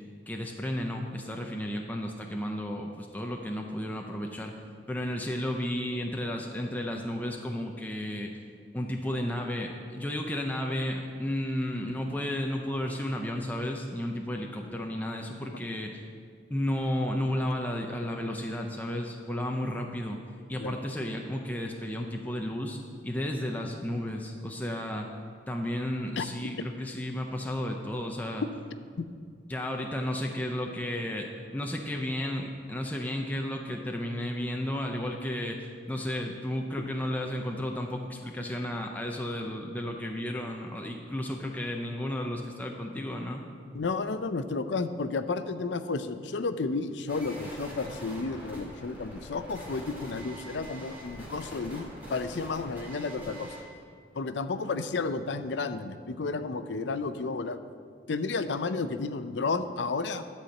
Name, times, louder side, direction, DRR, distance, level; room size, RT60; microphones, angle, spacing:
voice 1, 0.3-4.5 4.9-8.3 8.7-16.0 16.5-20.2 20.5-22.8 23.0-25.1 25.5-28.4 29.5-35.6 35.9-43.4, left 1 dB, 10° left, 1 dB, 0.6 m, -33 dB
voice 2, 43.7-53.5 54.1-57.6 58.1-60.2, left 4 dB, 80° left, 11 dB, 0.5 m, -32 dB
sound 1, 47.1-53.6, equal, 10° right, 2.2 m, -44 dB
11.5 x 4.3 x 7.7 m, 2.1 s
head